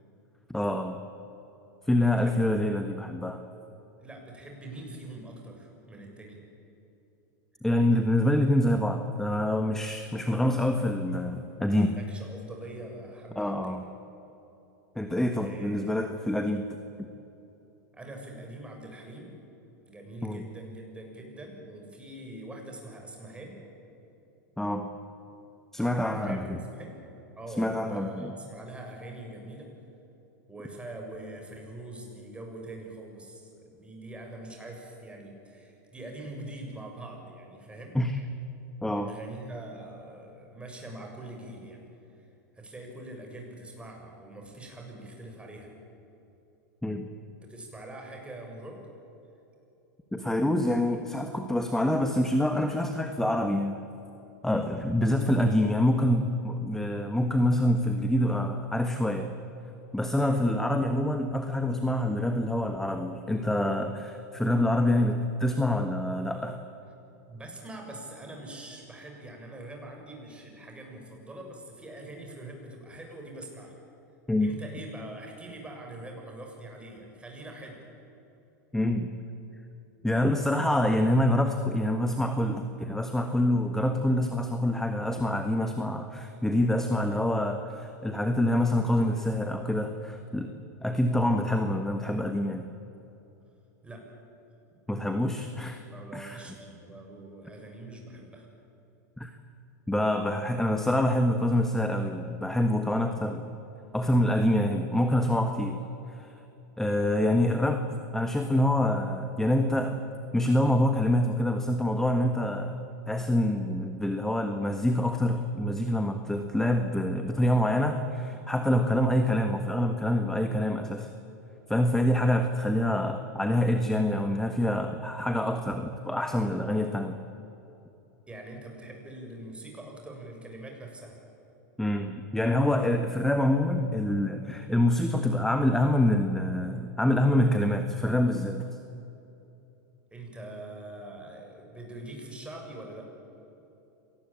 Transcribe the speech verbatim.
اه اه، في اللي هي ألف ليلة ليلة دي بحبها. لا، بتحب مين فيهم اكتر من التاني؟ يعني اللي بالنسبة لي الاتنين زي بعض، أنا مش مش منغمس أوي في ما القديم. عندكش افضلية اه حد عن التاني؟ اه. انت ايه طب بالنسبة لك في القديم؟ انا في القديم عبد الحليم، جميل مم. جدا جدا جدا. وفي واحدة اسمها اسمهان. اه، سمعت عنها عارف قبل كده. اسمهان؟ سمعت اه، عنها قبل كده. بسمع لها اغاني جميلة. وف... وفيروز دي جو تاني خالص. دي دي انا مش عارف يعني، دي قديم وجديد مع بعض يعني، فاهم؟ اه اغانيها ماشية مع كل جيل يعني. هتلاقي كل الاجيال بتسمعها ومفيش حد بيختلف عليها. مم. بتسمع لها حاجة يا مراد؟ فيروز يعني ساعات كنت بسمع لها، بس مش، لا انا مش عايز حاجة في العربي يعني. آه بالذات في القديم يعني، ممكن م- ممكن مثلا في الجديد ابقى عارف شوية. بس انا في العربي عموما اكتر حاجة بسمعها الراب اللي هو العربي. انت في الراب العربي يعني بتسمع ولا لا؟ بسمع، بس انا مش بحب يعني، انا الراب عندي مش الحاجة المفضلة، بس في اغاني في الراب بتبقى حلوة دي بسمعها. انت ايه بقى؟ احكي لي بقى عن الراب، عرفني عليه يعني، خليني احبه. مم. يعني أنا الصراحة يعني أنا جربت ك- يعني أنا بسمع كله، يعني بسمع كله، جربت كل أسمع أسمع كل حاجة، أسمع قديم أسمع جديد، أسمع اللي هو الحاجات اللي هي مثلا كاظم الساهر أو كده. أكيد طبعا بتحبه بما إنك بتحب قديم يعني. لا، ما بتحبوش؟ ما ماليش فيه، ما ب- اغانيه مش بحبها. ب- بح... أنا الصراحة بحب كاظم الساهر أوي، بحبه كمان أكتر أكتر من القديم يعني، ممكن أسمعه كتير. آه يعني الراب أنا شايف إن هو، يعني أنت مش اللي هو موضوع كلمات وكده، بس أنت موضوع إن أنت تحس ان باللي هو المزيكا اكتر، المزيكا لما بتتلعب ب- بطريقه معينه، حتى لو كلام اي كلام، هو في الاغلب الكلام بيبقى اي كلام اساسا. فاهم؟ فهي دي الحاجه اللي بتخليها عليها ايدج يعني، او انها فيها حاجه اكتر بتبقى احسن من الاغاني التانيه. يعني انت بتحب الموسيقى اكتر من الكلمات نفسها؟ امم يعني هو في الراب عموما ال- الموسيقى بتبقى عامل اهم من ال- عامل اهم من الكلمات في الراب بالذات. انت بت- ليك في الشعبي ولا لا؟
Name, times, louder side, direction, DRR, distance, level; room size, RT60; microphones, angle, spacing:
voice 1, 0.5-1.0 1.9-3.4 7.6-12.0 13.3-13.8 14.9-16.7 17.0-17.1 20.2-20.4 24.6-24.9 25.7-26.6 27.6-28.3 37.9-38.2 38.8-39.1 46.8-47.1 50.1-53.8 54.4-59.3 59.9-66.6 74.3-74.5 78.7-79.1 80.0-90.5 90.8-92.6 94.9-95.8 96.1-96.4 99.2-99.3 99.9-103.4 103.9-105.8 106.1-106.3 106.8-110.0 110.3-112.8 113.1-121.1 121.7-127.2 131.8-138.6, left 1 dB, 5° left, 6 dB, 1.5 m, -26 dB
voice 2, 4.0-6.4 10.3-10.5 11.1-11.2 11.7-13.8 15.4-16.0 17.9-19.4 19.8-23.6 25.8-27.0 27.4-29.7 30.5-38.0 39.0-41.8 42.1-42.3 42.5-45.7 47.4-48.9 60.2-60.5 67.3-73.8 74.4-77.8 93.8-94.1 95.9-98.5 103.0-103.2 128.3-131.2 140.1-143.0, right 1 dB, 10° right, 1 dB, 7.2 m, -43 dB
26.0 x 19.5 x 8.9 m, 3.0 s
hypercardioid pair, 100°, 10 cm